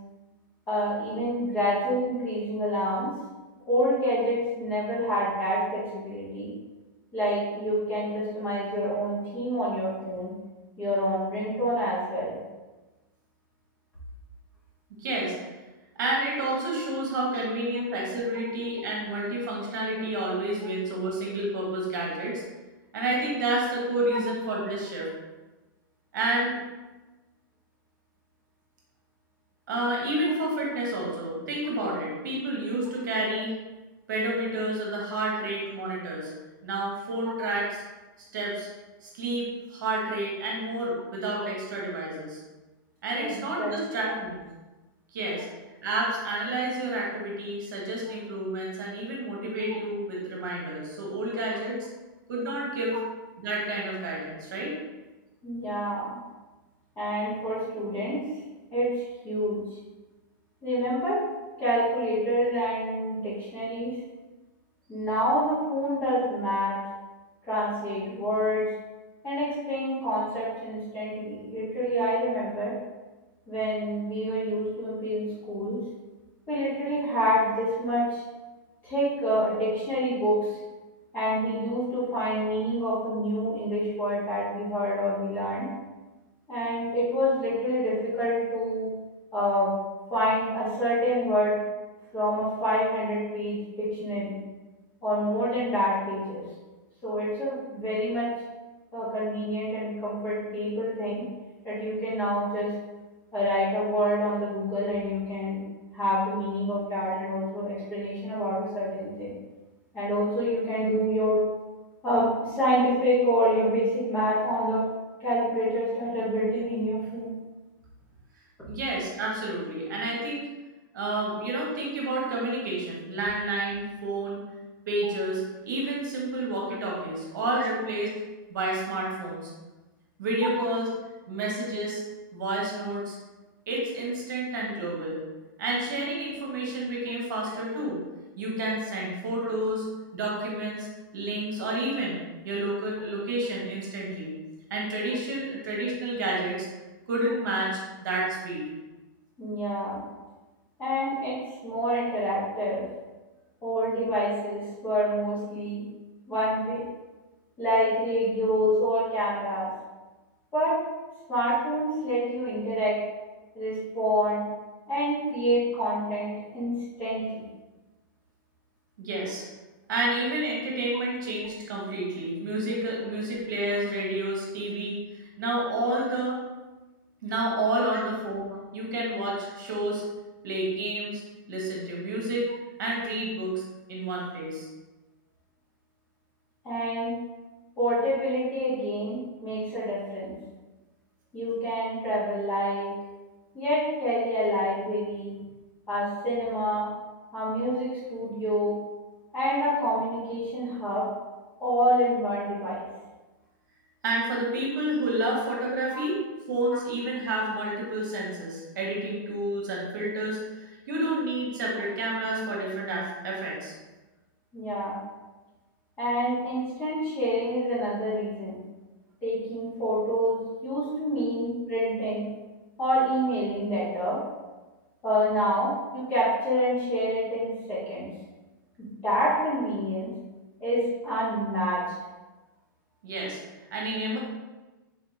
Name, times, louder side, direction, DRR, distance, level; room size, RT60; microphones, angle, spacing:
voice 1, 0.7-3.1 3.7-6.5 7.1-10.3 10.8-12.4 24.1-24.2 43.1-43.8 52.9-53.0 55.4-56.1 57.0-58.2 58.7-58.9 59.2-59.6 60.6-61.2 61.6-63.9 64.9-66.8 67.4-68.6 69.2-72.7 73.5-75.8 76.5-78.2 78.8-80.6 81.1-85.7 86.5-88.9 89.3-89.7 90.1-91.6 92.1-94.4 95.0-96.4 97.0-98.3 98.9-101.2 101.6-102.7 103.3-105.6 105.9-109.4 109.9-111.4 112.0-114.9 115.2-117.3 125.0-125.1 149.4-150.0 150.8-151.4 151.6-152.8 153.6-155.8 156.3-156.8 157.6-159.7 160.5-160.8 161.3-163.0 163.5-164.5 164.9-167.4 177.8-178.0 186.6-187.1 187.8-190.3 191.3-192.9 193.5-195.3 195.9-196.9 197.3-198.8 199.3-201.0 201.6-202.8 205.9-206.0 206.7-206.8 214.5-215.0 216.0-218.6 219.2-222.3 222.8-224.2 225.0-228.1 228.8-230.1 230.6-231.8, equal, 15° left, -10 dB, 1.4 m, -27 dB
voice 2, 15.0-15.3 15.9-22.4 22.9-25.1 26.1-26.6 29.7-33.5 34.1-36.3 36.6-37.8 38.3-38.7 39.0-42.4 43.0-44.4 45.1-45.5 45.8-51.9 52.3-52.9 53.4-54.7 118.7-120.5 120.9-124.4 124.9-128.1 128.5-129.5 130.2-130.9 131.3-132.0 132.3-133.2 133.7-135.2 135.6-138.0 138.4-139.9 140.1-140.9 141.1-142.2 142.4-144.3 144.7-146.7 147.1-148.6 169.0-169.5 169.9-176.4 177.2-180.0 180.4-181.2 181.5-182.5 182.8-183.6 183.9-184.7 204.0-206.2 206.5-213.7 233.0-233.4 233.7-234.2, right 1 dB, 60° right, -2 dB, 1.1 m, -30 dB
3.7 x 3.4 x 2.8 m, 1.1 s
supercardioid pair, 170°, 11 cm